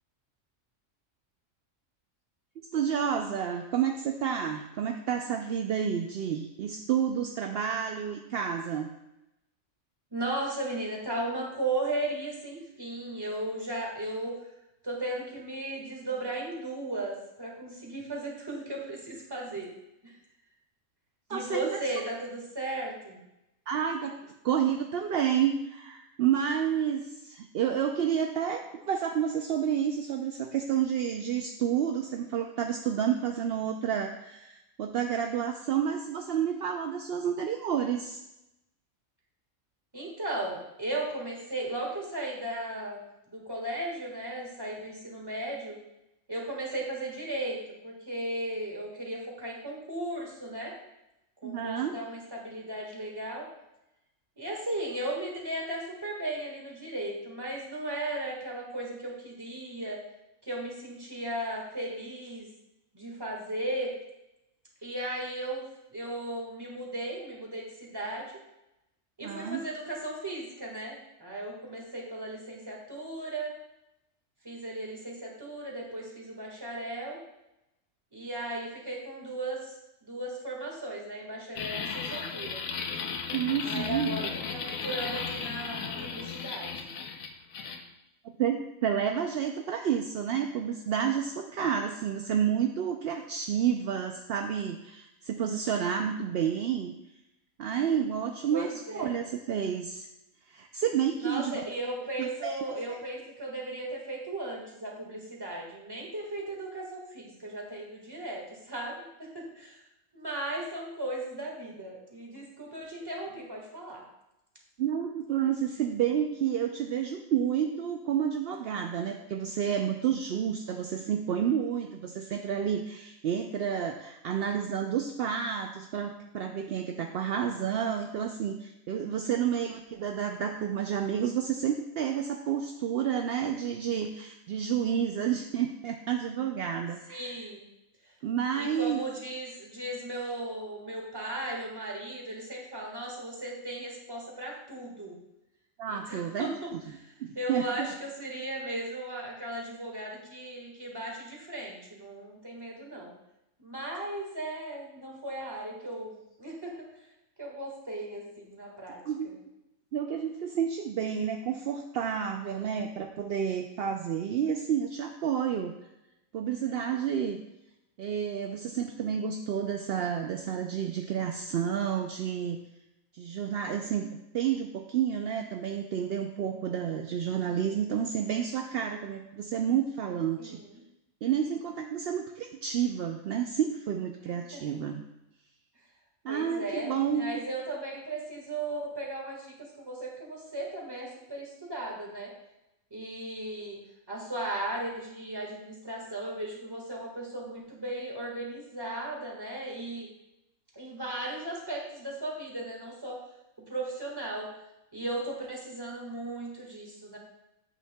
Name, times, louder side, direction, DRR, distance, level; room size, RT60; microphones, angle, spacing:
voice 1, 2.6-8.9 21.3-21.8 23.7-24.2 24.4-38.2 51.4-52.0 69.2-69.6 83.3-84.3 88.2-96.9 97.6-100.1 100.5-101.6 102.2-102.6 114.8-137.4 138.2-139.0 145.8-146.8 147.2-147.9 159.0-159.3 159.9-165.7 166.3-167.4 168.0-172.6 173.1-174.1 174.3-180.6 181.2-185.0 186.2-187.4, right 8 dB, 65° right, 4 dB, 0.6 m, -30 dB
voice 2, 10.1-14.3 14.8-19.7 20.0-20.1 21.3-23.2 39.9-43.0 43.3-45.8 46.3-50.8 51.4-53.5 54.4-60.0 60.4-62.5 62.9-63.9 64.8-65.6 65.9-68.3 69.2-73.5 74.4-77.2 78.1-79.7 80.0-82.6 83.6-86.9 98.5-99.1 101.2-109.8 110.1-114.0 129.5-129.6 137.1-137.7 138.0-138.1 138.5-145.2 145.9-146.7 147.3-153.1 153.6-156.1 156.4-156.9 157.4-159.4 162.4-162.7 180.4-180.6 184.3-184.6 186.3-192.3 192.9-193.8 194.1-200.1 200.7-203.2 203.7-204.5 204.9-207.2, right 1 dB, 15° right, -1 dB, 1.7 m, -36 dB
sound 1, 81.6-87.8, left 6 dB, 80° left, 1.2 m, -35 dB
10.0 x 8.1 x 2.2 m, 0.89 s
omnidirectional pair, 1.4 m